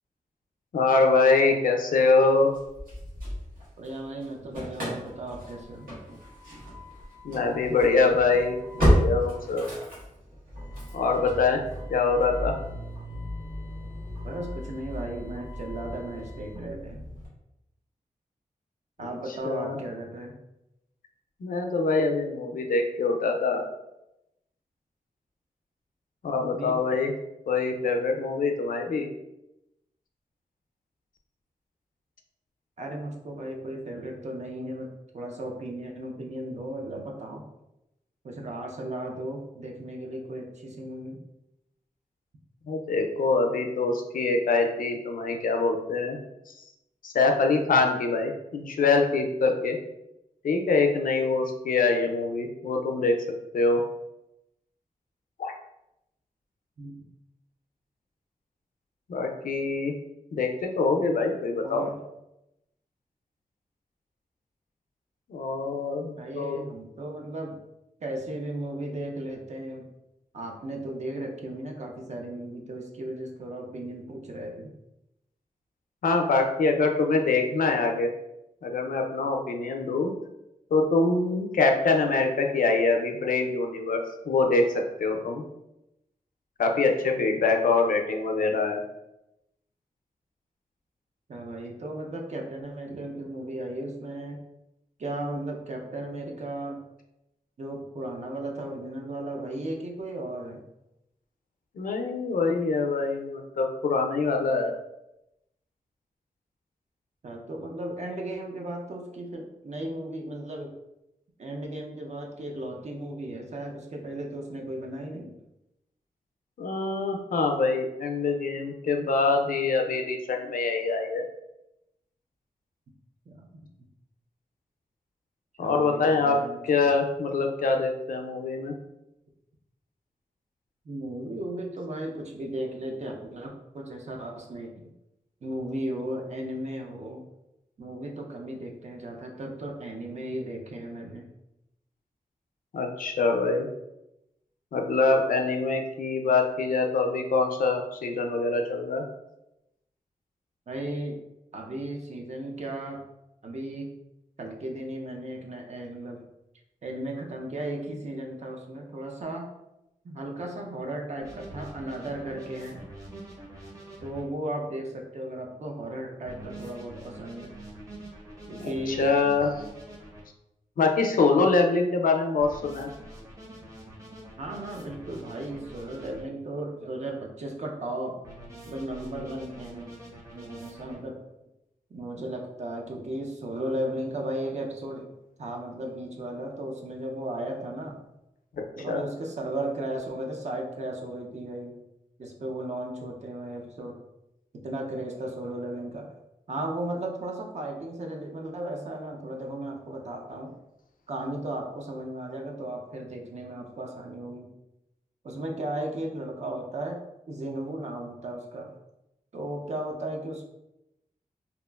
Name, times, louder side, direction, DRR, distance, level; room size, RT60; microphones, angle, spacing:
voice 1, 0.7-2.5 7.2-9.7 10.9-11.6 11.9-12.6 19.4-19.8 21.4-23.6 26.2-27.1 27.5-29.1 42.7-46.2 47.0-49.8 50.4-53.2 53.5-53.8 55.4-55.5 59.1-59.9 60.3-61.9 65.3-66.6 76.0-78.1 78.6-80.1 80.7-84.0 84.3-85.4 86.6-88.8 101.8-104.7 116.6-121.2 125.6-126.4 126.6-128.7 142.7-143.7 144.7-149.0 168.6-169.5 170.8-172.9 188.9-189.0, left 3 dB, 75° left, 3 dB, 0.4 m, -24 dB
Engine starting / Slam, 2.5-3.9 4.2-17.3, equal, 80° right, 1.1 m, -32 dB
voice 2, 3.8-5.9 14.2-17.0 19.0-20.3 26.3-26.8 32.8-34.9 35.1-37.4 38.2-41.2 56.8-57.0 61.6-62.0 66.2-67.6 68.0-69.9 70.3-74.7 91.3-94.4 95.0-96.8 97.6-100.6 107.2-110.7 111.4-115.4 123.3-123.5 125.6-126.6 126.8-126.9 130.9-134.7 135.4-137.2 137.8-141.3 150.7-151.2 151.5-153.0 153.4-153.9 154.4-156.3 156.8-159.5 160.0-162.8 164.0-167.5 168.5-169.1 174.4-178.1 178.6-179.9 180.3-181.2 181.9-185.1 185.4-188.0 188.8-191.7 192.2-193.9 194.6-196.1 196.5-200.5 201.1-204.5 205.2-207.0 207.3-208.7 209.3-210.5, right 1 dB, 55° right, 1 dB, 0.5 m, -35 dB
sound 1, 161.2-164.2 166.2-170.2 172.4-176.2 178.2-181.0, right 1 dB, 25° right, 0.7 m, -45 dB
2.8 x 2.3 x 2.2 m, 0.87 s
wide cardioid pair, 110°, 14 cm